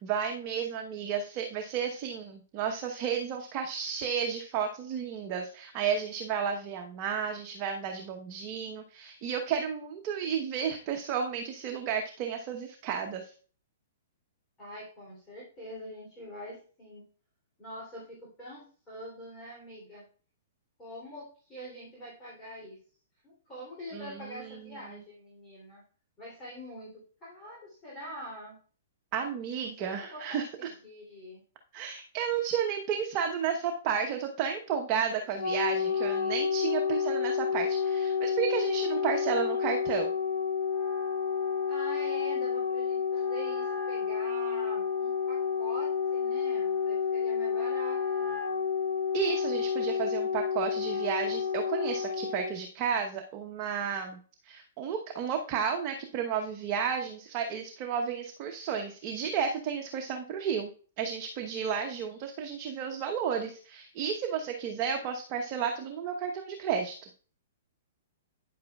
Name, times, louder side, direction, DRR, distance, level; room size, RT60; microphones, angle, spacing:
voice 1, 0.0-13.3 23.9-24.6 29.1-30.7 31.7-40.1 49.1-60.7 61.0-67.1, right 7 dB, 30° right, 3 dB, 0.9 m, -32 dB
voice 2, 14.6-17.0 17.6-20.0 20.8-22.8 23.2-25.8 26.2-28.5 29.6-31.4 41.7-48.4, equal, 15° left, -6 dB, 3.2 m, -44 dB
Wind instrument woodwind instrument, 35.2-52.6, left 6 dB, 45° left, 1.8 m, -30 dB
9.4 x 8.4 x 2.4 m, 0.40 s
hypercardioid pair, 155°, 0 cm